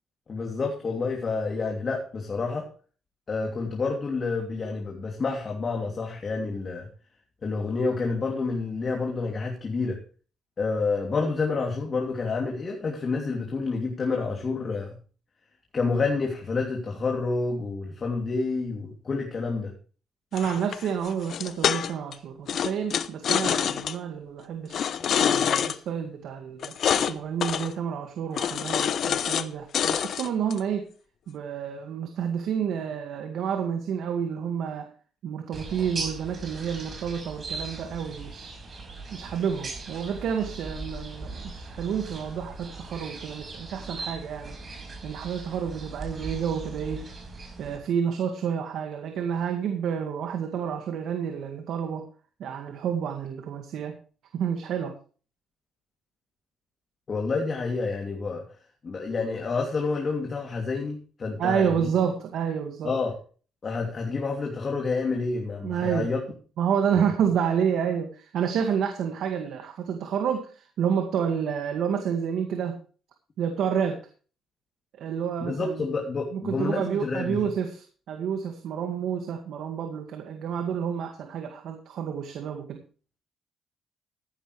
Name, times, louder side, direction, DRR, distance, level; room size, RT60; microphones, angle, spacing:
voice 1, 0.3-2.7 3.3-6.9 7.4-10.0 10.6-15.0 15.7-19.7 57.1-58.4 58.8-61.9 62.8-63.2 63.6-66.2 75.4-77.5, left 4 dB, 40° left, 1 dB, 2.9 m, -29 dB
voice 2, 20.3-24.8 25.2-26.8 27.1-30.9 31.3-34.9 35.2-38.5 39.1-44.6 45.0-47.0 47.6-52.1 52.4-54.0 54.3-54.9 61.4-62.9 65.6-66.1 66.6-72.8 73.4-74.0 75.0-75.8 76.3-82.8, right 7 dB, 75° right, 5 dB, 2.0 m, -29 dB
sound 1, 20.4-22.1 22.5-24.0 24.7-25.8 26.6-27.1 27.4-27.7 28.4-29.5 29.7-30.6, left 8 dB, 65° left, 0.8 m, -26 dB
sound 2, 35.5-47.8, right 3 dB, 40° right, 5.5 m, -39 dB
15.0 x 11.0 x 3.3 m, 0.39 s
cardioid pair, 90°, 0 cm